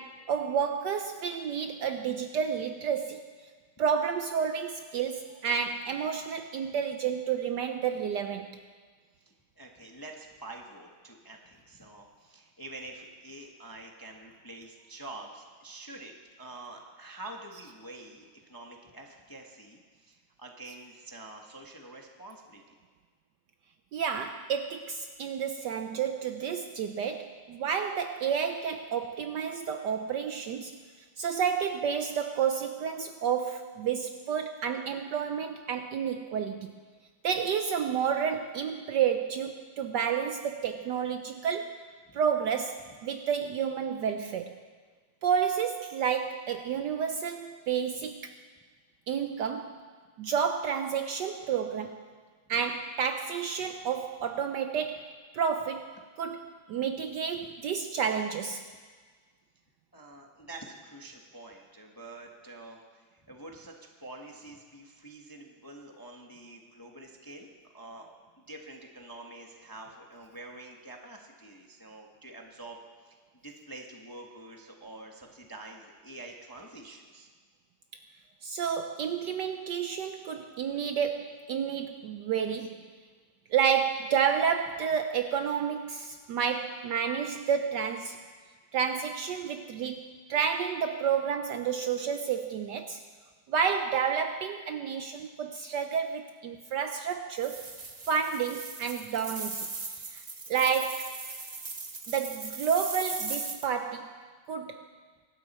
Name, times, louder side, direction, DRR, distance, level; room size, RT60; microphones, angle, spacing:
voice 1, 0.0-3.3 3.8-8.6 23.9-30.8 31.2-36.7 37.2-44.6 45.2-48.3 49.1-49.9 50.2-52.0 52.5-58.6 78.4-82.8 83.5-88.2 88.7-90.0 90.3-93.0 93.5-97.7 98.1-99.7 100.1-100.2 100.5-101.2 102.1-104.2 104.5-104.8, right 7 dB, 70° right, 7 dB, 1.1 m, -30 dB
voice 2, 9.2-16.1 16.4-22.6 59.9-63.7 64.0-67.5 67.7-68.1 68.4-72.8 73.1-73.2 73.4-77.3, right 2 dB, 15° left, 1 dB, 0.8 m, -47 dB
sound 1, 97.3-103.7, right 3 dB, 30° right, 0.7 m, -38 dB
23.0 x 12.5 x 4.3 m, 1.5 s
omnidirectional pair, 2.3 m